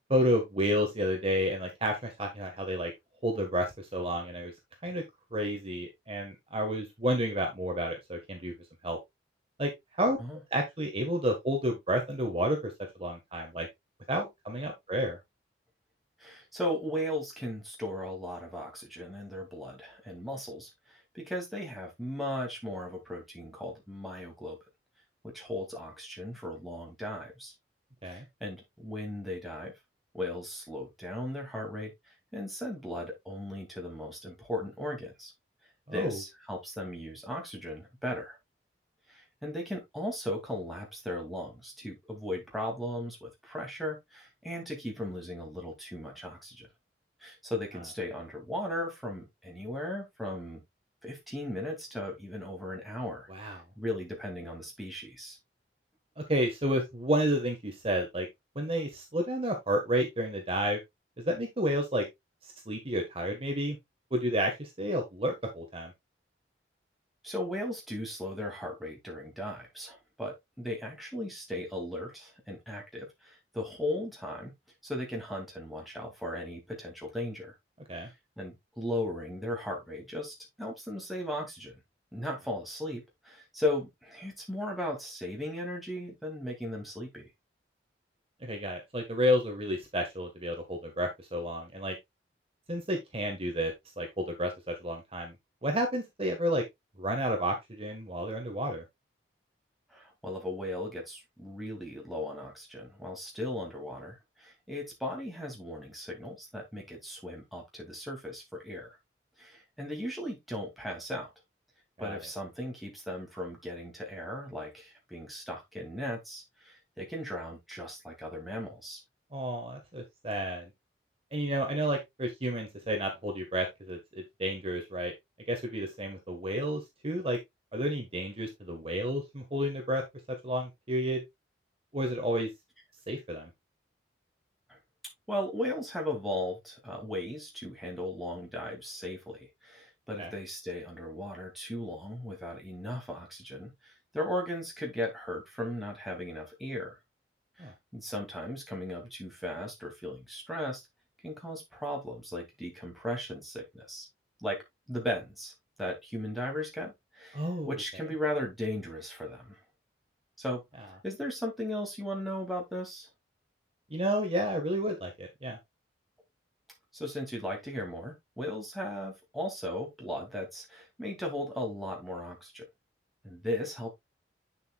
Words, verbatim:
photo of whales the other day, and, like, caption was talking about how they, like, hold their breath for so long, and it was kinda crazy, and I was wondering about more about it, so I came to you for some help. Like, how are Uh-huh. they actually able to hold their breath underwater for such a long time, like, without coming up for air? So, whales can store a lot of oxygen in their blood and muscles because they have much more of a protein called myoglobin, which holds oxygen for long dives. Okay. And when they dive, whales slow down their heart rate and send blood only to the most important organs. Oh, This helps them use oxygen better. And they can also collapse their lungs to avoid problems with pressure and to keep from losing a little too much oxygen. So they can uh, stay underwater from anywhere from fifteen minutes to even over an hour, wow. really depending on the species. Okay, so with one of the things you said, like, when they slow down their heart rate during the dive, does that make the whales, like, sleepy or tired maybe? Or do they actually stay alert the whole time? So whales do slow their heart rate during dives, but they actually stay alert and active the whole time so they can hunt and watch out for any potential danger. Okay. And lowering their heart rate just helps them save oxygen, not fall asleep. So it's more about saving energy than making them sleepy. Okay, got it. So, like, the rails are really special to be able to hold their breath for so long, and, like, since they can do this, like, hold their breath for such a long time, what happens if they ever, like, run out of oxygen while they're underwater? Well, if a whale gets really low on oxygen while still underwater, its body has warning signals that make it swim up to the surface for air. And they usually don't pass out. But Got if it. something keeps them from getting to air, like being stuck in nets, they can drown just like other mammals. Oh, that's so sad. And, you know, I know, like, for humans to say not to hold your breath because it's it's dangerous, right? I guess it would be the same with the whales too. Like, are there any dangers to the whales from holding their breath for such a long period, or is it always safe for them? Well, whales have evolved uh, ways to handle long dives safely, but if Okay. they stay underwater too long without enough oxygen, their organs could get hurt from not having enough air. Huh. And sometimes coming up too fast or feeling stressed can cause problems like decompression sickness, like the bends that human divers get, Oh, which can be okay. rather dangerous for them. So, Yeah. is there something else you want to know about this? You know, yeah, I really would like it. Yeah. So, since you'd like to hear more, whales have also blood that's made to hold a lot more oxygen. And this helps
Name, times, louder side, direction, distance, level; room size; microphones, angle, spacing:
voice 1, 0.1-2.9 3.2-4.5 4.8-5.0 5.3-8.5 8.8-9.0 9.6-9.7 10.0-10.2 10.5-12.7 13.0-13.7 14.1-15.2 28.0-28.2 35.9-36.2 53.3-53.6 56.2-58.3 58.5-60.8 61.2-62.1 62.4-63.8 64.1-65.9 77.9-78.1 88.4-91.9 92.7-95.3 95.6-96.6 97.0-98.8 112.0-112.2 119.3-120.6 121.3-125.1 125.5-127.4 127.7-130.0 130.3-131.2 131.9-132.5 133.1-133.5 140.2-140.3 147.6-147.7 157.3-157.7 163.9-165.6, equal, 30° right, 1.5 m, -31 dB
voice 2, 16.2-24.6 25.3-27.5 28.0-29.7 30.1-31.9 32.3-35.3 35.9-38.4 39.1-46.7 47.2-50.6 51.0-55.4 67.2-74.5 74.8-77.5 78.0-81.8 82.1-87.3 99.9-109.0 109.4-111.3 112.0-119.0 134.7-134.8 135.3-147.0 147.6-150.8 151.2-154.1 154.4-154.6 154.9-155.5 155.8-159.6 160.4-163.1 166.9-172.7 173.2-173.9, left 1 dB, ahead, 2.5 m, -37 dB
8.1 x 7.1 x 2.4 m
head